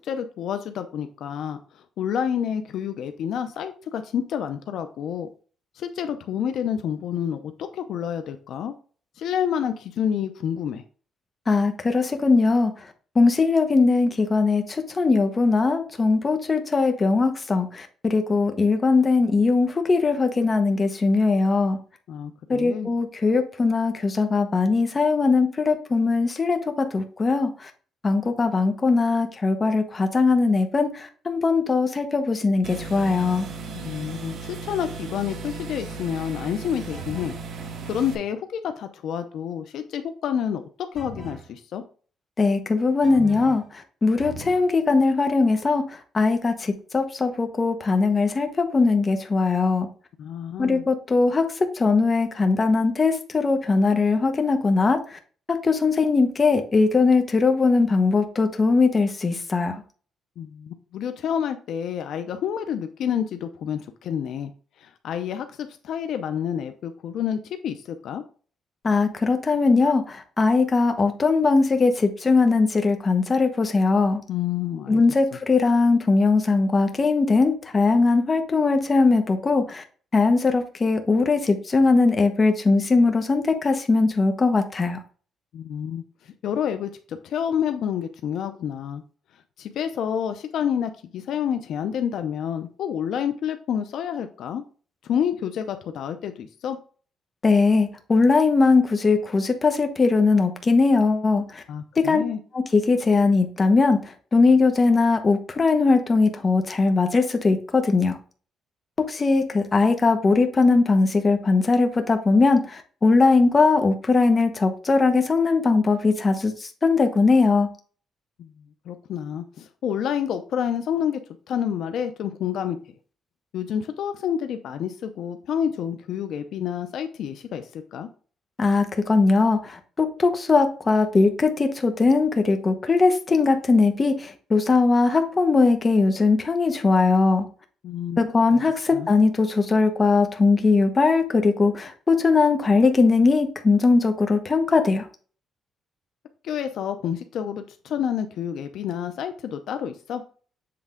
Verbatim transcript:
숙제를 도와주다 보니까 온라인의 교육 앱이나 사이트가 진짜 많더라고. 실제로 도움이 되는 정보는 어떻게 골라야 될까? 신뢰할 만한 기준이 궁금해. 아, 그러시군요. 공신력 있는 기관의 추천 여부나 정보 출처의 명확성, 그리고 일관된 이용 후기를 확인하는 게 중요해요. 아, 그래. 그리고 교육부나 교사가 많이 사용하는 플랫폼은 신뢰도가 높고요. 광고가 많거나 결과를 과장하는 앱은 한 번 더 살펴보시는 게 좋아요. 음, 출처나 기관이 표시되어 있으면 안심이 되긴 해. 그런데 후기가 다 좋아도 실제 효과는 어떻게 확인할 수 있어? 네, 그 부분은요. 무료 체험 기간을 활용해서 아이가 직접 써보고 반응을 살펴보는 게 좋아요. 아. 그리고 또 학습 전후에 간단한 테스트로 변화를 확인하거나 학교 선생님께 의견을 들어보는 방법도 도움이 될 수 있어요. 음, 무료 체험할 때 아이가 흥미를 느끼는지도 보면 좋겠네. 아이의 학습 스타일에 맞는 앱을 고르는 팁이 있을까? 아, 그렇다면요. 아이가 어떤 방식에 집중하는지를 관찰해 보세요. 음, 알겠어. 문제풀이랑 동영상과 게임 등 다양한 활동을 체험해보고 자연스럽게 오래 집중하는 앱을 중심으로 선택하시면 좋을 것 같아요. 음, 여러 앱을 직접 체험해 보는 게 중요하구나. 집에서 시간이나 기기 사용이 제한된다면 꼭 온라인 플랫폼을 써야 할까? 종이 교재가 더 나을 때도 있어? 네, 온라인만 굳이 고집하실 필요는 없긴 해요. 아, 시간이나 그래? 기기 제한이 있다면 동의교재나 오프라인 활동이 더 잘 맞을 수도 있거든요. 혹시 그 아이가 몰입하는 방식을 관찰해 보다 보면 온라인과 오프라인을 적절하게 섞는 방법이 자주 추천되곤 해요. 음, 그렇구나. 어, 온라인과 오프라인을 섞는 게 좋다는 말에 좀 공감이 돼. 요즘 초등학생들이 많이 쓰고 평이 좋은 교육 앱이나 사이트 예시가 있을까? 아, 그건요. 똑똑 수학과 밀크티 초등 그리고 클래스팅 같은 앱이 교사와 학부모에게 요즘 평이 좋아요. 음, 그건 학습 봐야겠다. 난이도 조절과 동기 유발 그리고 꾸준한 관리 기능이 긍정적으로 평가돼요. 학교에서 공식적으로 추천하는 교육 앱이나 사이트도 따로 있어?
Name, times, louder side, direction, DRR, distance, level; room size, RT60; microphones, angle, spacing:
voice 1, 0.0-5.3 5.8-8.7 9.2-10.8 22.1-22.9 33.8-37.3 37.6-40.6 40.9-41.8 50.2-50.9 60.4-64.5 64.8-68.2 74.3-75.0 85.5-89.0 89.6-94.6 95.0-96.8 101.7-102.4 118.4-118.5 118.9-121.2 121.5-122.8 123.5-128.1 137.8-138.2 138.5-138.6 138.9-139.1 146.4-150.2, left 8 dB, 70° left, 8 dB, 0.6 m, -29 dB
voice 2, 11.5-12.7 13.1-21.8 22.5-27.7 28.0-33.5 42.4-43.6 44.0-45.8 46.1-49.9 50.6-51.4 51.8-55.0 55.5-59.8 68.8-74.2 74.9-79.8 80.1-85.0 97.4-101.6 102.0-102.2 102.5-104.0 104.3-108.2 109.1-117.7 128.6-134.2 134.5-137.4 138.2-145.0, left 3 dB, 30° left, 6 dB, 1.0 m, -20 dB
sound 1, 32.6-38.1, right 4 dB, 65° right, 1.2 m, -36 dB
sound 2, 36.9-37.4 41.0-41.5 43.0-43.7 44.2-44.7, right 1 dB, 5° left, 1.9 m, -39 dB
7.7 x 3.5 x 3.6 m, 0.40 s
cardioid pair, 115°, 0 cm